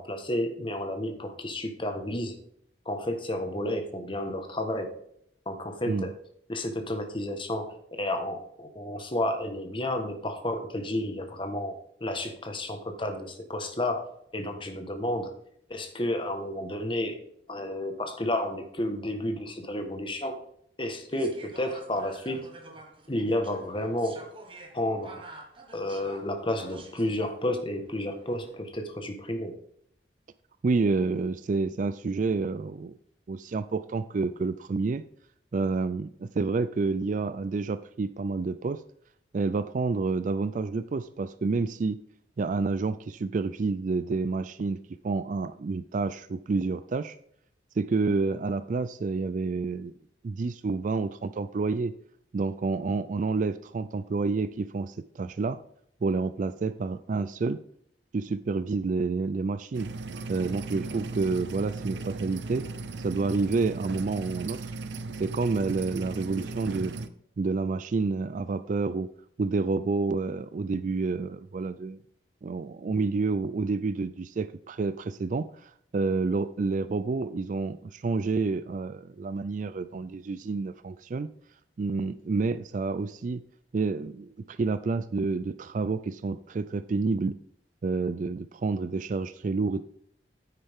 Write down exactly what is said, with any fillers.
placé, mais on l'a mis pour qu'il supervise qu'en fait ces robots-là ils font bien leur travail. Donc en fait, Mm. cette automatisation est en, en soi elle est bien, mais parfois comme tu as dit, il y a vraiment la suppression totale de ces postes-là. Et donc je me demande, est-ce qu'à un moment donné, euh, parce que là on n'est que au début de cette révolution, est-ce que peut-être par la suite, l'I A va vraiment prendre euh, la place de plusieurs postes et plusieurs postes peuvent être supprimés? Oui, euh, c'est, c'est un sujet euh, aussi important que, que le premier. Euh, c'est vrai que l'I A a déjà pris pas mal de postes. Elle va prendre davantage de postes parce que même si il y a un agent qui supervise des, des machines qui font un- une tâche ou plusieurs tâches, c'est que à la place, il y avait dix ou vingt ou trente employés. Donc, on, on- on enlève trente employés qui font cette tâche-là pour les remplacer par un seul qui supervise les, les machines. Euh, donc, je trouve que voilà, c'est une fatalité. Ça doit arriver à un moment ou à un autre. C'est comme euh, le- la révolution de, de la machine à vapeur ou, ou des robots euh, au début, euh, voilà, de, au au milieu ou au début de- du siècle pré- précédent. Euh, le- les robots, ils ont changé euh, la manière dont les usines fonctionnent. Hum, mais ça a aussi euh, pris la place de, de travaux qui sont très, très pénibles, euh, de, de prendre des charges très lourdes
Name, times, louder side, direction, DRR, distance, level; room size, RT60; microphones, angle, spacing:
voice 1, 0.0-2.4 2.8-5.0 5.5-6.1 6.5-15.3 15.7-17.2 17.5-20.4 20.8-22.4 23.1-24.3 24.7-25.2 25.7-29.6, left 1 dB, 30° left, 6 dB, 1.3 m, -31 dB
sound 1, 21.1-27.4 28.2-28.5, right 2 dB, 30° right, 1.4 m, -49 dB
voice 2, 30.6-32.9 33.3-35.0 35.5-38.8 39.3-42.0 42.4-47.2 47.8-49.9 50.2-51.9 52.3-55.6 56.0-57.6 58.1-59.9 60.3-62.7 63.0-64.7 65.2-66.9 67.4-69.1 69.4-72.0 72.4-81.3 81.8-83.4 83.7-87.4 87.8-89.8, right 4 dB, 45° right, 13 dB, 0.4 m, -29 dB
sound 2, 59.7-67.1, right 3 dB, 80° right, 0.7 m, -37 dB
9.7 x 8.7 x 3.6 m, 0.69 s
head